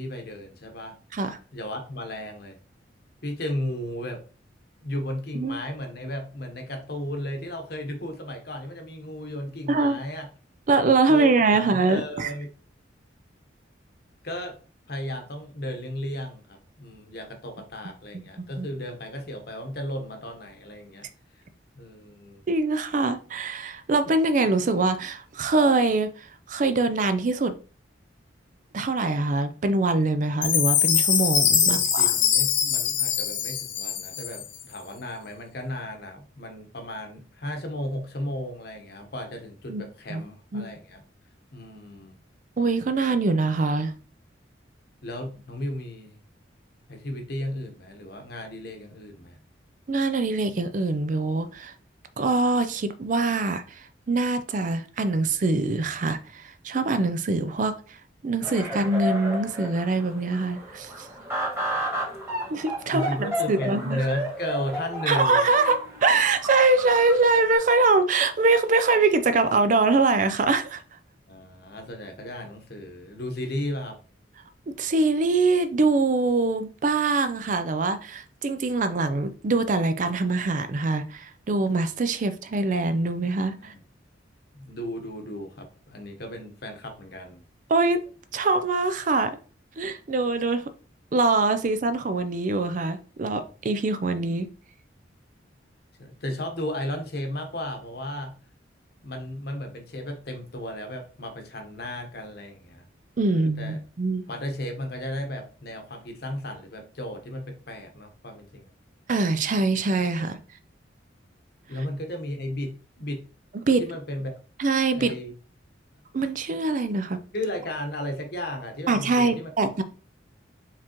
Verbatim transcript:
พี่ไปเดินใช่ปะค่ะอย่าวัดแมลงเลยพี่เจองูแบบอยู่บนกิ่งไม้เหมือนในแบบเหมือนในการ์ตูนเลยที่เราเคยดูสมัยก่อนที่มันจะมีงูโยนกิ่งไม้อะแล้วเราทำยังไงคะก็พยายามต้องเดินเลี่ยงๆครับอย่ากระตกกระตากอะไรอย่างเงี้ยก็คือเดินไปก็เสียวไปว่ามันจะหล่นมาตอนไหนอะไรอย่างเงี้ยจริงค่ะเราเป็นยังไงรู้สึกว่าเคยเคยเดินนานที่สุดเท่าไหร่อะคะเป็นวันเลยไหมคะหรือว่าเป็นชั่วโมงมากกว่าจริงๆไม่มันอาจจะแบบไม่ถึงวันนะแต่แบบถามว่านานไหมมันก็นานอะมันประมาณห้าชั่วโมงหกชั่วโมงอะไรอย่างเงี้ยกว่าจะถึงจุดแบบแคมป์อะไรอย่างเงี้ยอืมโอ้ยก็นานอยู่นะคะแล้วน้องมิวมีแอคทิวิตี้อย่างอื่นไหมหรือว่างานอดิเรกอย่างอื่นไหมงานอดิเรกอย่างอื่นบิวก็คิดว่าน่าจะอ่านหนังสือค่ะชอบอ่านหนังสือพวกหนังสือการเงินหนังสืออะไรแบบเนี้ยค่ะชอบอ่านหนังสือเป็นเนิร์ดเกิร์ลท่านหนึ่งใช่ใช่ใช่ไม่ค่อยทำไม่ไม่ค่อยมีกิจกรรมเอาท์ดอร์เท่าไหร่อะค่ะอ่าส่วนใหญ่ก็จะอ่านหนังสือดูซีรีส์ป่ะครับซีรีส์ดูบ้างค่ะแต่ว่าจริงๆหลังๆดูแต่รายการทำอาหารค่ะดู MasterChef Thailand ดูไหมคะดูดูดูครับอันนี้ก็เป็นแฟนคลับเหมือนกันโอ้ยชอบมากค่ะดูดูรอซีซั่นของวันนี้อยู่ค่ะรอ อี พี ของวันนี้แต่ชอบดูไอรอนเชฟมากกว่าเพราะว่ามันมันเหมือนเป็นเชฟแบบเต็มตัวแล้วแบบมาประชันหน้ากันอะไรอย่างเงี้ยแต่มาสเตอร์เชฟมันก็จะได้แบบแนวความคิดสร้างสรรค์หรือแบบโจทย์ที่มันแปลกๆเนาะความเป็นจริงอ่าใช่ใช่ค่ะแล้วมันก็จะมีไอ้บิดบิดบิดที่มันเป็นแบบใช่บิดมันชื่ออะไรนะคะชื่อรายการอะไรสักอย่างอ่ะที่มันอ่าใช่เป็นเชฟที่มันแต่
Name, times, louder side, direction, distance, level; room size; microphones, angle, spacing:
voice 1, 0.0-1.0 1.5-2.6 3.2-4.2 4.8-10.3 11.1-12.5 14.2-14.6 14.9-21.1 21.7-22.4 31.6-41.0 41.5-42.2 45.0-46.2 46.9-49.4 62.9-65.4 71.3-74.0 83.6-83.8 84.5-87.4 96.0-98.3 99.0-102.8 103.3-103.8 104.3-108.7 110.2-110.3 111.7-113.2 113.8-114.3 114.9-115.3 117.3-119.5, left 1 dB, 55° left, 1.0 m, -34 dB
voice 2, 9.7-10.0 10.7-12.3 18.6-18.7 22.5-27.5 28.7-32.1 39.7-39.8 40.1-40.2 40.5-40.7 42.6-43.9 49.9-51.7 52.2-58.0 58.2-61.1 62.5-64.0 65.1-70.8 74.8-83.7 87.7-88.0 88.3-89.4 89.8-90.7 91.1-94.5 103.2-104.3 109.1-110.4 113.7-113.9 114.6-115.2 116.1-117.2 118.9-119.8, right 3 dB, 45° right, 0.4 m, -23 dB
Chime, 30.4-34.6, left 8 dB, 75° left, 0.7 m, -23 dB
sound 1, 58.4-67.6, equal, 15° right, 1.6 m, -32 dB
4.7 x 3.6 x 2.9 m
head